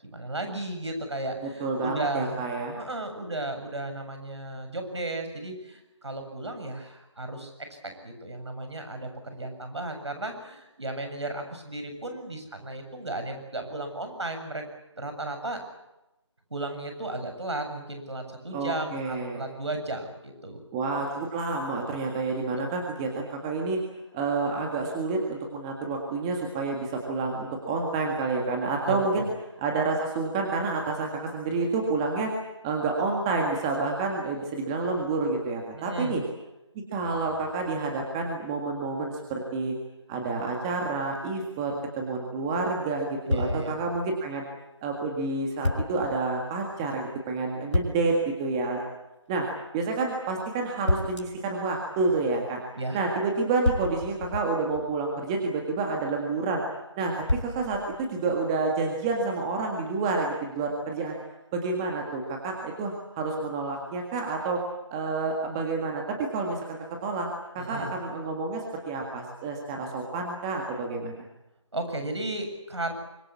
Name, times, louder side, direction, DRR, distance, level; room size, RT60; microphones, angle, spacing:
voice 1, 0.0-2.5 2.8-7.5 7.8-14.6 15.0-15.6 16.5-20.6 28.8-29.3 35.7-36.2 43.3-43.8 52.8-53.0 67.6-67.9 71.7-72.9, right 2 dB, 65° right, 6 dB, 7.5 m, -34 dB
voice 2, 1.6-2.8 18.5-19.4 20.7-23.8 24.1-29.3 29.6-32.3 32.6-36.2 36.9-39.7 40.1-44.5 44.8-48.8 49.3-49.5 49.7-52.6 52.9-56.6 57.0-61.2 61.5-64.6 64.9-67.3 67.5-71.1, right 3 dB, 10° right, 1 dB, 1.8 m, -29 dB
sound 1, 43.3-44.1 45.6-46.2 47.7-48.3 50.9-51.5 53.7-55.1 57.3-58.1, left 2 dB, 75° left, 5.1 m, -30 dB
24.0 x 23.5 x 8.4 m, 0.94 s
figure-of-eight pair, 165°, 16 cm